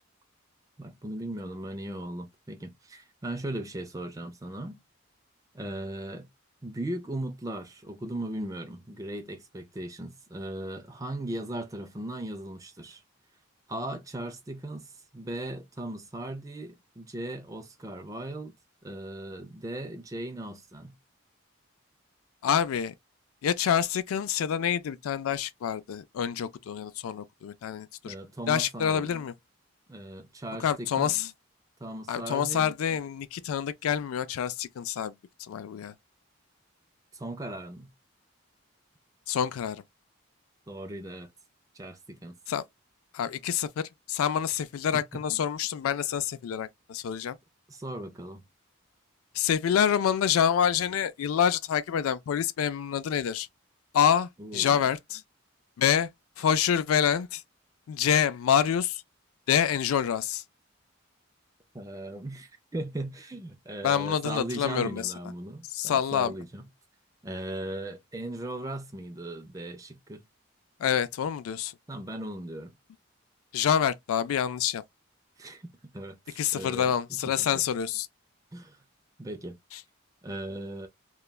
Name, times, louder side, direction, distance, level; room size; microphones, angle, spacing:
voice 1, 0.8-4.8 5.5-6.3 6.6-13.0 13.7-18.5 18.8-20.9 28.0-29.1 29.9-31.1 31.8-32.7 37.1-37.9 40.7-41.3 41.7-42.4 44.9-45.2 47.7-48.5 54.4-54.9 61.7-66.7 67.2-70.3 71.9-72.7 75.4-77.6 78.5-78.8 79.2-79.6 80.2-80.9, right 1 dB, 15° right, 0.4 m, -38 dB
voice 2, 22.4-22.9 23.4-28.1 28.5-29.3 30.6-31.3 32.1-35.1 35.4-35.9 39.3-39.8 42.5-42.6 43.1-43.8 44.1-47.4 49.3-53.5 53.9-55.2 55.8-56.1 56.4-57.4 57.9-59.0 59.5-60.4 63.8-65.1 65.7-66.3 70.8-71.7 73.5-74.8 76.4-78.1, left 8 dB, 80° left, 0.3 m, -27 dB
3.0 x 2.3 x 2.3 m
head